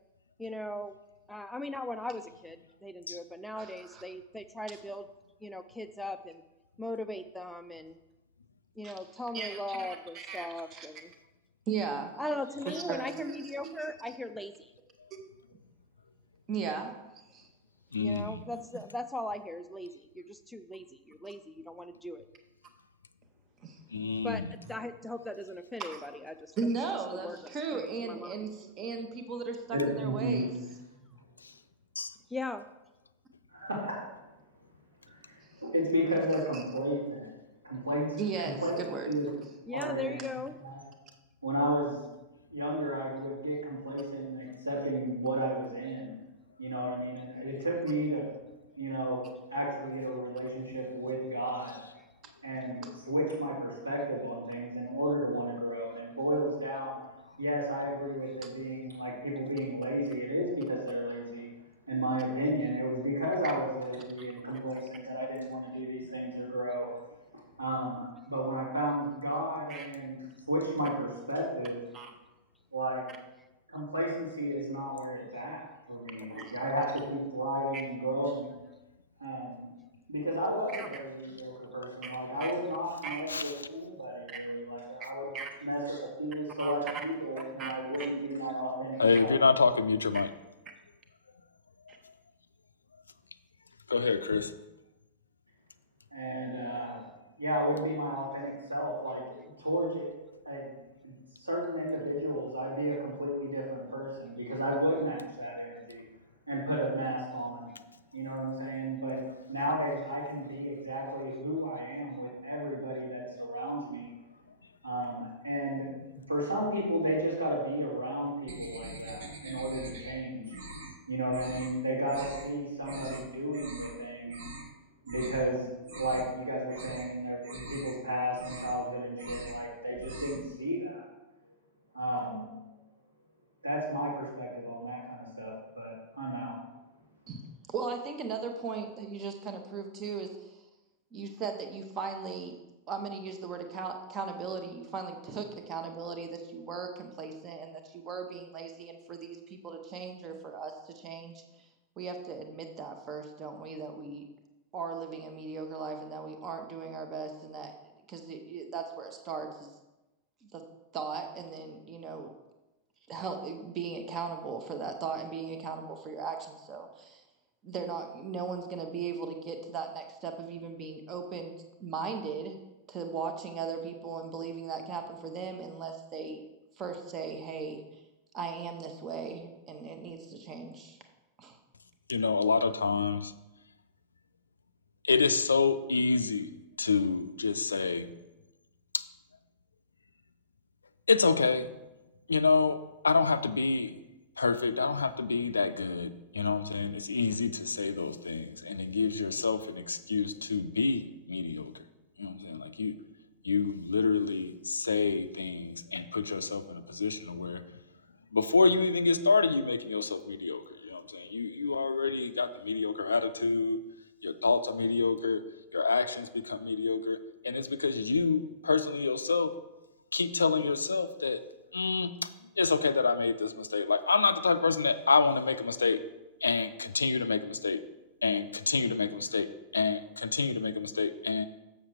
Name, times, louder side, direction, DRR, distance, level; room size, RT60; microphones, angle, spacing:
voice 1, 0.4-1.0 1.3-5.0 5.4-6.4 6.8-8.0 8.8-11.1 12.2-14.5 18.0-22.2 24.2-24.4 24.7-26.4 27.2-27.4 28.0-28.4 32.3-32.6 39.7-40.6, left 1 dB, 5° left, 8 dB, 0.4 m, -39 dB
voice 2, 3.5-4.0 8.8-10.9 11.7-12.1 12.7-14.1 16.5-16.9 17.3-17.5 18.5-18.6 23.6-23.8 25.8-26.1 26.6-30.5 36.5-36.6 38.2-39.1 52.2-52.3 63.4-63.5 64.2-64.3 69.7-69.9 71.9-72.1 76.2-76.5 80.7-80.9 82.0-82.5 83.0-83.2 84.3-84.4 85.3-85.5 86.6-86.7 87.6-87.7 91.9-92.0 137.3-140.6 141.1-142.6 142.9-151.4 152.0-154.3 154.7-157.7 158.1-159.7 160.5-160.6 160.9-162.3 163.1-167.2 167.6-171.5 171.8-172.6 172.9-176.4 176.8-177.8 178.3-181.0 181.4-181.6, right 5 dB, 30° right, 6 dB, 1.0 m, -38 dB
voice 3, 17.9-18.4 23.9-24.5 32.0-32.1 83.3-83.4 89.0-90.3 93.9-94.5 182.1-183.3 185.0-186.5 186.8-188.1 188.9-189.0 191.1-191.7 192.3-193.9 194.4-201.7 202.2-203.0 203.4-207.6 208.3-213.8 214.2-215.4 215.7-217.2 217.4-219.5 220.1-221.4 221.7-222.1 222.6-226.0 226.4-227.8 228.2-231.5, left 4 dB, 75° left, 13 dB, 0.3 m, -28 dB
voice 4, 29.7-30.4 33.5-34.1 35.1-37.3 37.6-38.7 39.1-39.3 39.7-40.2 40.6-40.9 41.4-42.0 42.5-46.1 46.6-48.2 48.8-49.2 49.5-51.8 52.4-57.0 57.4-61.5 61.9-66.9 67.6-71.8 72.7-73.1 73.7-78.5 79.2-79.7 80.1-85.3 85.6-89.3 96.1-97.0 97.4-100.1 100.5-100.7 101.0-106.0 106.5-107.7 108.1-114.1 114.8-115.9 116.3-120.5 121.1-124.3 125.1-131.1 131.9-132.5 133.6-136.6, right 1 dB, 85° right, -3 dB, 2.4 m, -33 dB
sound 1, 118.5-120.1 120.4-121.0 121.3-121.7 122.1-122.5 122.8-123.2 123.5-123.9 124.2-124.7 125.0-125.4 125.8-126.4 126.7-127.1 127.4-127.9 128.3-128.8 129.1-129.6 129.9-130.5, right 2 dB, 60° right, 1.3 m, -44 dB
7.1 x 6.6 x 4.7 m, 1.0 s
figure-of-eight pair, 90°, 0 cm